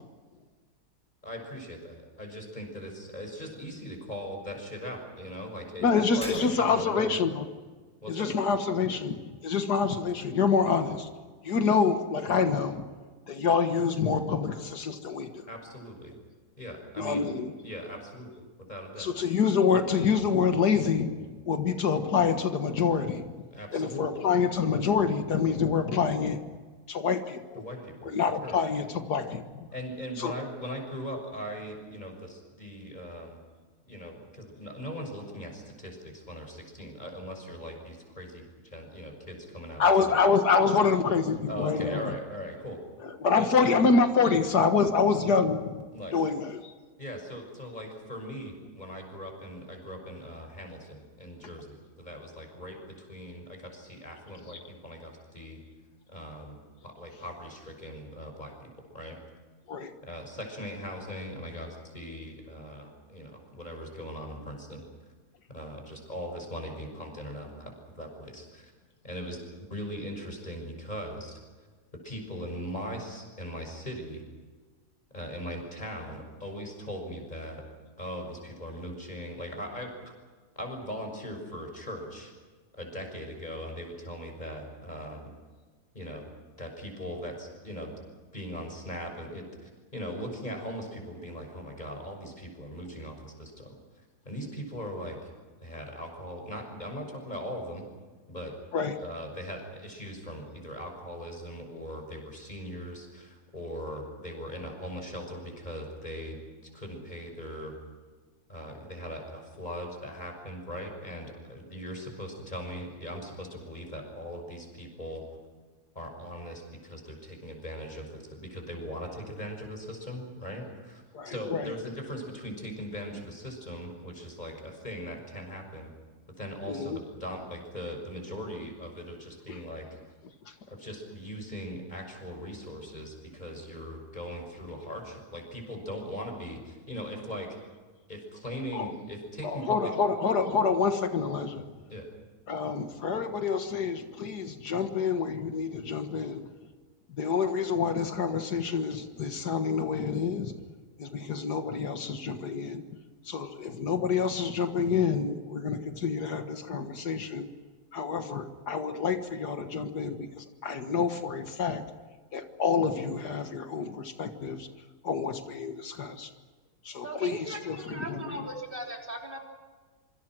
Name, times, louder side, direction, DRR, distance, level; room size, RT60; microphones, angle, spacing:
voice 1, 1.2-7.2 8.0-8.3 15.5-16.1 16.6-17.3 17.6-18.3 18.6-19.1 23.5-24.2 27.5-28.1 28.4-28.6 29.7-33.4 33.8-40.2 41.5-42.8 43.4-43.8 45.9-46.3 47.0-55.6 56.1-58.7 58.9-59.2 60.0-64.9 65.5-68.7 69.0-71.4 72.0-74.2 75.1-77.6 78.0-80.1 80.6-82.3 82.8-85.3 85.9-86.3 86.6-87.9 88.3-93.8 94.2-95.3 95.6-97.8 98.3-98.5 99.0-106.4 106.7-107.8 108.5-115.2 115.9-125.9 126.3-129.9 130.7-137.5 138.1-139.9 141.9-142.1, equal, 25° left, 3 dB, 6.4 m, -40 dB
voice 2, 5.8-7.4 8.1-11.1 11.4-12.9 13.3-15.4 17.0-17.5 19.0-21.2 21.5-23.3 23.7-26.4 26.9-27.6 28.0-29.7 30.2-30.3 39.8-42.1 43.2-45.8 46.1-46.7 59.7-59.9 98.7-99.0 121.1-121.7 126.7-127.0 129.5-129.6 138.7-138.9 139.4-141.6 142.5-146.4 147.1-150.5 151.0-152.8 153.3-157.5 157.9-161.8 162.3-164.7 165.0-166.3 166.9-168.5, left 5 dB, 85° left, 7 dB, 2.0 m, -27 dB
Shatter, 6.2-7.0, equal, 5° left, 7.3 m, -41 dB
voice 3, 167.0-169.4, right 1 dB, 30° right, 0 dB, 3.9 m, -38 dB
26.5 x 25.0 x 6.2 m, 1.4 s
omnidirectional pair, 1.7 m